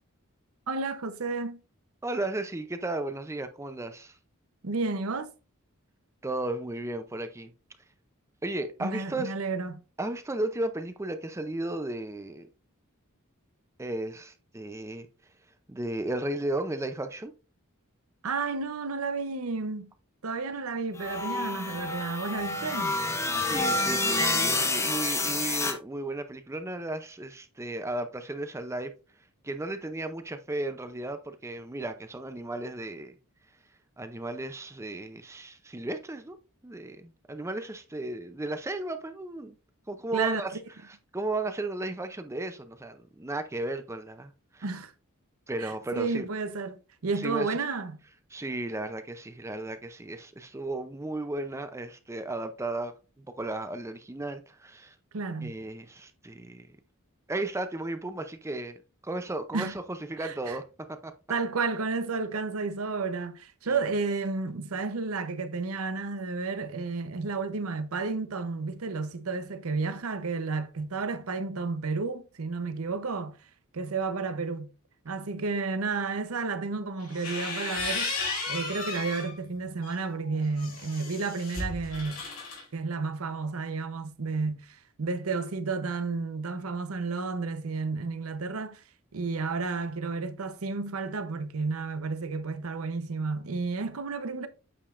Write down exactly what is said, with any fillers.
Hola José, Hola Ceci, ¿qué tal? Buenos días, ¿cómo andas? bien, ¿y vos? Todo muy bien por aquí. Oye, ¿has Me, visto, me es- alegro. ¿has visto la última película que ha salido de este de El Rey León, el live action? Ay, no, no la vi, todavía no la vi, pero tenía ganas de verla. ¿Vos la viste? Sí, sí, sí, sí, es mu- muy, muy, muy buena película. Una de las este, adaptaciones al live que no le tenía mucha fe en realidad, porque mira, que son animales de animales de silvestres, ¿no? De animales este, de la selva, pues, ¿no? ¿Cómo, cómo van Claro, a, sí. cómo van a hacer un live action de eso? ¿No? O sea, nada que ver con la... Pero, pero Sí, sí, puede ser. ¿Y sí estuvo me... buena? Sí, la verdad que sí, la verdad que sí. Es, estuvo muy buena, este, adaptada un poco a la, al original. Claro. Este... Ahí está Timón y Pumba, así que con eso, con eso justifican todo. Tal cual, con eso alcanza y sobra. Yo, Sí. eh, ¿sabes la que, que tenía ganas de ver? Eh, es la última de Paddington, ¿viste el osito ese que viaja? Que la que está ahora es Paddington Perú, si no me equivoco, que se va para Perú. Así que nada, esa la tengo como prioridad para ver. Eh, creo que la voy a ver este fin de semana porque eh, vi la primera que, que es la más famosa, digamos, de, de este osito tan, tan famoso en Londres y en en Inglaterra. Y ahora quiero ver esta sin falta porque nada, me parece que puede estar buenísima. Y es como una película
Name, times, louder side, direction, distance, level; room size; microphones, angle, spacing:
voice 1, 0.7-1.6 4.6-5.3 8.8-9.8 18.2-19.9 20.2-23.0 40.1-40.4 44.6-44.9 45.6-48.0 55.1-55.5 59.5-59.7 60.2-60.6 61.3-73.4 73.7-74.7 75.0-78.1 78.5-82.3 82.7-88.8 89.1-94.5, right 4 dB, 75° right, 0.7 m, -32 dB
voice 2, 2.0-4.2 6.2-7.5 8.4-9.3 10.0-12.5 13.8-15.1 15.7-17.3 23.3-28.9 29.4-33.1 34.0-36.4 36.6-39.6 39.9-40.5 40.9-44.6 45.5-46.2 47.2-47.6 48.3-54.9 55.4-56.7 57.3-61.1 63.7-63.8, right 2 dB, 15° right, 0.5 m, -34 dB
sound 1, 21.0-25.7, left 2 dB, 15° left, 0.8 m, -28 dB
sound 2, 77.0-79.3 79.8-82.6, left 3 dB, 85° left, 3.1 m, -34 dB
8.5 x 5.1 x 2.5 m
head